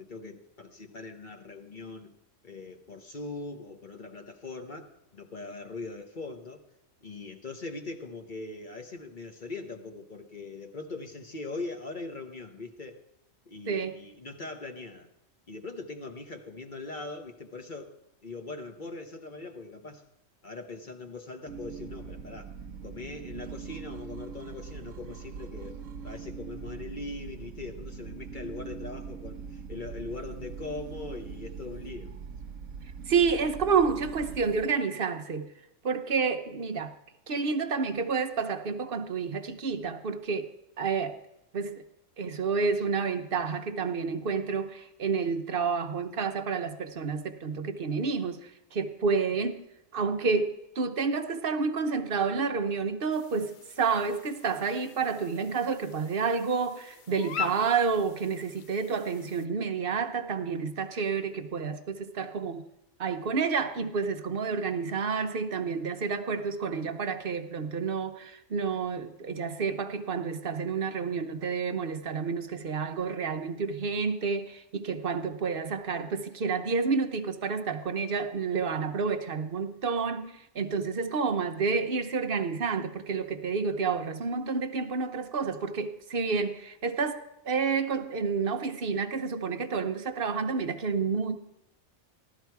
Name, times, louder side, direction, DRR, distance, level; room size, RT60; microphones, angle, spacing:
voice 1, 0.0-2.2 2.4-6.6 7.0-13.0 13.5-15.1 15.5-17.9 18.2-20.0 20.4-22.5 22.8-25.8 26.0-32.1, left 3 dB, 40° left, 5 dB, 1.1 m, -41 dB
sound 1, 21.5-34.6, right 6 dB, 70° right, 1.1 m, -42 dB
voice 2, 33.1-35.5 35.8-36.9 37.3-40.5 40.8-41.2 41.5-41.8 42.2-49.6 49.9-62.7 63.0-91.4, right 5 dB, 45° right, 6 dB, 0.9 m, -29 dB
sound 2, 53.1-59.5, left 8 dB, 70° left, 0.4 m, -42 dB
14.5 x 12.5 x 4.6 m, 0.86 s
omnidirectional pair, 1.5 m